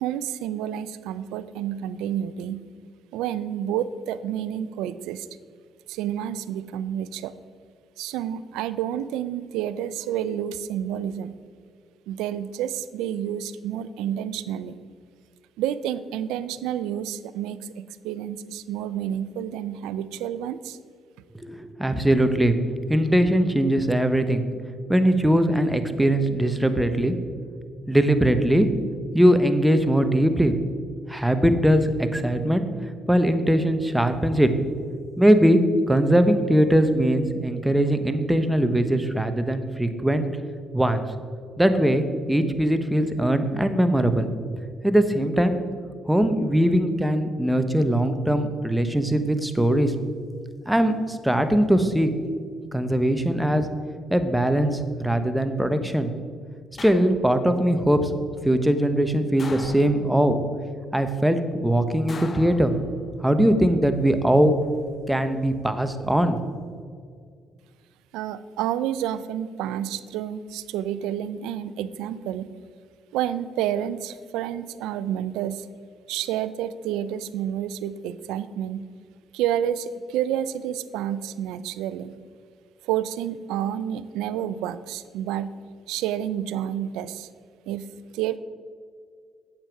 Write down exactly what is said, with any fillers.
Homes symbolize comfort and continuity. When both the meaning coexist, cinemas become richer. So I don't think theaters will lose symbolism. They'll just be used more intentionally. Do you think intentional use makes experiences more meaningful than habitual ones? Absolutely. Intention changes everything. When you choose an experience deliberately, deliberately, you engage more deeply. Habit dulls excitement while intention sharpens it. Maybe conserving theaters means encouraging intentional visits rather than frequent ones. That way, each visit feels earned and memorable. At the same time, home viewing can nurture long-term relationship with stories. I'm starting to see conservation as a balance rather than protection. Still, part of me hopes future generations feel the same awe I felt walking into theater. How do you think that we awe can be passed on? Uh, awe is often passed through storytelling and example. When parents, friends, or mentors share their theater's memories with excitement, curiosity, curiosity sparks naturally. Forcing awe ne- never works, but sharing joy does. If theater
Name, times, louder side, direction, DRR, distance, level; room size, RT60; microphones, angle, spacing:
voice 1, 0.0-2.6 3.1-5.3 5.9-7.3 8.0-11.3 12.1-14.7 15.6-20.8 68.1-72.5 73.1-75.7 76.1-78.8 79.3-82.1 82.8-85.5 85.9-87.3 87.7-87.9 88.1-88.4, right 10 dB, 85° right, 15 dB, 0.4 m, -29 dB
voice 2, 21.4-22.5 22.8-24.4 24.9-27.1 27.9-28.7 29.1-30.5 31.1-32.6 33.1-34.5 35.2-35.6 35.9-40.3 40.7-41.0 41.6-44.3 44.8-45.5 46.1-49.9 50.7-52.1 52.7-53.7 54.1-56.1 56.8-58.1 58.4-60.4 60.9-62.7 63.2-64.6 65.1-66.4, right 1 dB, 5° right, 9 dB, 0.9 m, -21 dB
sound 1, 56.8-57.6 59.4-60.3 62.1-63.2 64.6-65.2, left 4 dB, 40° left, 1.0 m, -41 dB
8.9 x 7.8 x 4.7 m, 2.1 s
supercardioid pair, 65°, 0 cm